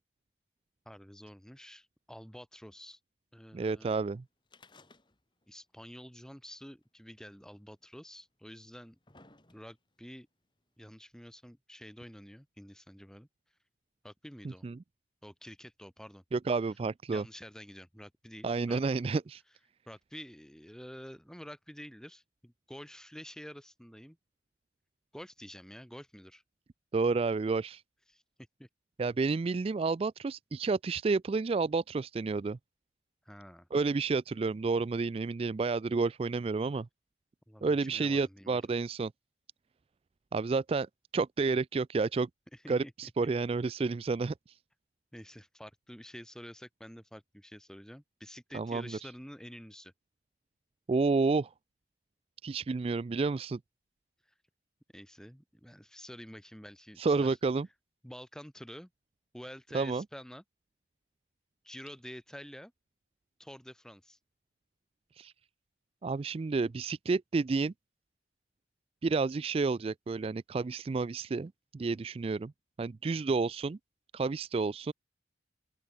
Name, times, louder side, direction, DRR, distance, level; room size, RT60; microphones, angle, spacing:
voice 1, 0.8-3.0 3.3-4.0 5.5-9.0 9.5-10.3 10.8-13.3 14.0-14.7 15.2-16.2 16.7-16.8 17.1-18.8 19.9-24.2 25.1-26.4 28.1-28.2 28.6-28.7 33.2-33.7 37.5-38.6 42.5-43.1 45.1-49.9 54.9-57.4 58.0-58.9 59.3-60.4 61.6-62.7 63.4-64.2, equal, 5° left, 3.1 m, -49 dB
voice 2, 3.5-4.2 14.6-14.7 16.3-17.2 18.4-19.4 26.9-27.8 29.0-32.6 33.7-36.9 37.6-39.1 40.3-40.9 41.1-42.3 42.7-44.3 48.5-48.8 50.9-51.5 52.4-53.6 57.0-57.7 59.7-60.0 65.2-65.3 66.0-67.7 69.0-72.5 72.8-73.8 74.1-74.9, right 4 dB, 30° right, 0.3 m, -30 dB
sound 1, 4.4-5.5 5.8-5.9 6.8-6.9 7.8-7.9 8.6-9.9 10.8-10.9, left 2 dB, 25° left, 3.4 m, -59 dB
open air
head